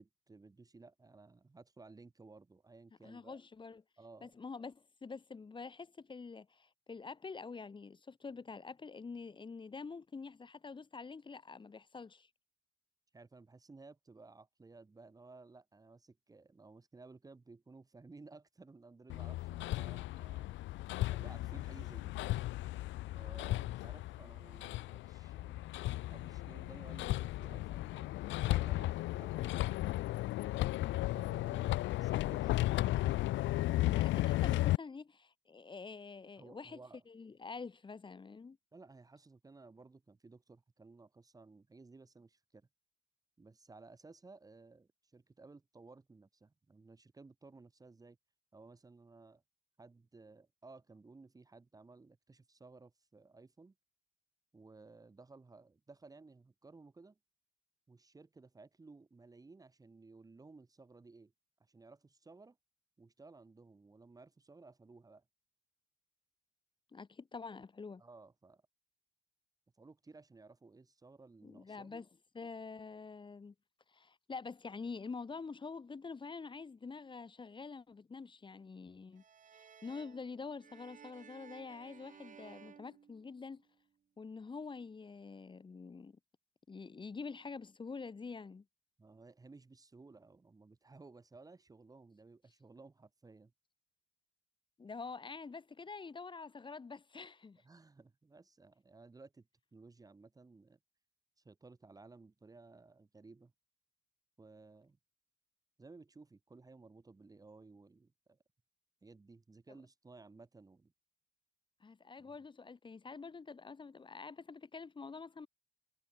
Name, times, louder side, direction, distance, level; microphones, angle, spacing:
voice 1, 0.0-3.4 4.0-4.3 13.1-20.5 21.1-22.2 23.1-25.7 26.1-28.1 28.4-29.7 30.0-30.3 30.9-33.0 36.4-37.0 38.7-42.7 43.4-48.2 48.5-49.4 49.8-53.7 54.5-57.2 57.9-61.3 61.6-62.6 63.0-65.2 68.0-68.6 69.8-72.0 89.0-93.5 97.6-100.8 101.4-103.5 104.4-105.0 105.8-108.4 109.0-110.9 112.2-112.4, right 3 dB, 15° right, 2.8 m, -57 dB
voice 2, 3.0-3.8 4.2-12.3 33.9-36.8 37.1-38.6 66.9-68.0 71.4-72.1 72.3-73.5 73.9-79.2 79.5-83.6 84.2-86.2 86.7-88.6 94.8-97.6 111.8-115.5, left 4 dB, 20° left, 2.8 m, -47 dB
Hammer, 19.1-34.8, left 17 dB, 65° left, 0.7 m, -35 dB
sound 1, 79.1-83.8, right 7 dB, 35° right, 5.2 m, -58 dB
cardioid pair, 115°, 21 cm